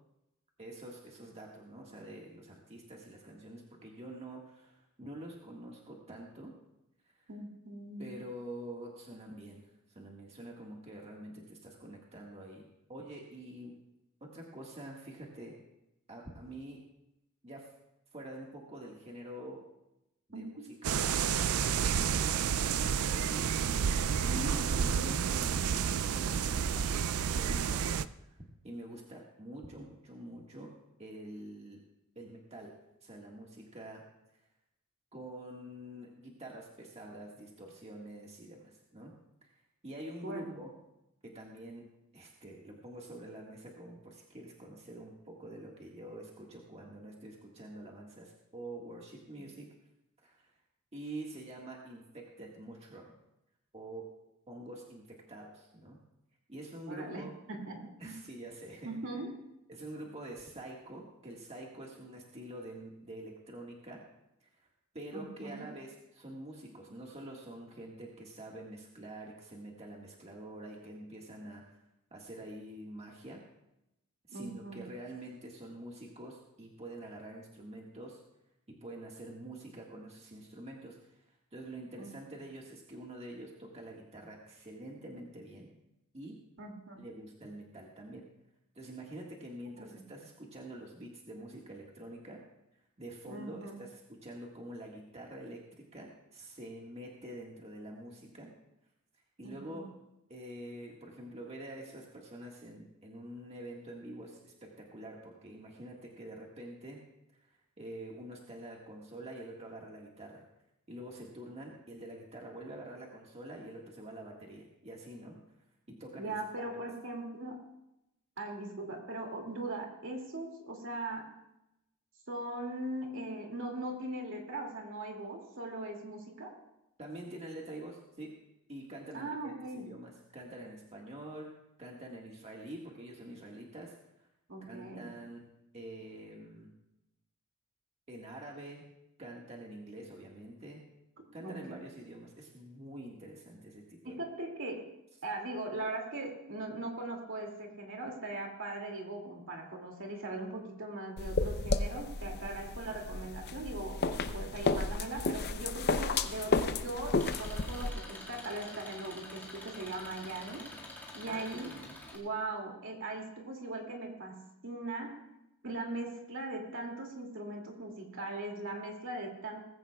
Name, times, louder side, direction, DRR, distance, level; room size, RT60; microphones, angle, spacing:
voice 1, 0.6-6.5 8.0-9.6 9.9-13.7 14.2-15.6 16.1-16.8 17.4-17.7 18.1-19.6 20.3-20.5 20.8-23.5 24.5-27.8 28.2-28.3 28.6-31.8 32.2-32.7 33.0-34.0 35.1-39.1 39.4-39.5 39.8-40.7 41.2-49.7 50.2-50.5 50.9-53.1 53.7-54.1 54.5-56.0 56.5-57.3 58.0-59.2 59.7-64.0 64.9-71.6 72.1-73.4 74.3-78.2 78.7-81.0 81.5-85.7 86.1-86.4 87.0-88.3 88.8-92.4 93.0-95.6 95.9-98.5 99.4-99.9 100.3-107.0 107.5-110.4 110.9-115.4 115.9-116.7 127.0-128.4 128.7-131.5 131.8-134.3 134.6-135.5 135.7-136.7 138.1-138.8 139.2-140.8 141.3-144.2 161.3-161.9, right 1 dB, 30° right, -2 dB, 1.7 m, -46 dB
voice 2, 7.3-8.1 20.3-20.6 24.2-24.5 40.2-40.6 56.9-58.2 58.8-59.3 65.1-65.7 74.3-74.9 82.0-82.1 86.6-87.0 89.7-90.0 93.3-93.8 99.4-99.9 116.1-117.6 118.4-121.3 122.3-126.5 129.1-130.0 134.5-135.1 141.4-141.6 144.0-144.9 145.2-160.7 161.1-161.7 162.1-165.2 165.6-169.6, right 2 dB, 60° right, 1 dB, 2.5 m, -40 dB
sound 1, 20.8-28.1, right 7 dB, 75° right, 0.4 m, -30 dB
sound 2, 151.2-157.9, left 3 dB, 50° left, 0.7 m, -32 dB
Engine, 157.2-162.2, left 1 dB, 10° left, 2.0 m, -47 dB
19.5 x 15.5 x 2.4 m, 0.87 s
head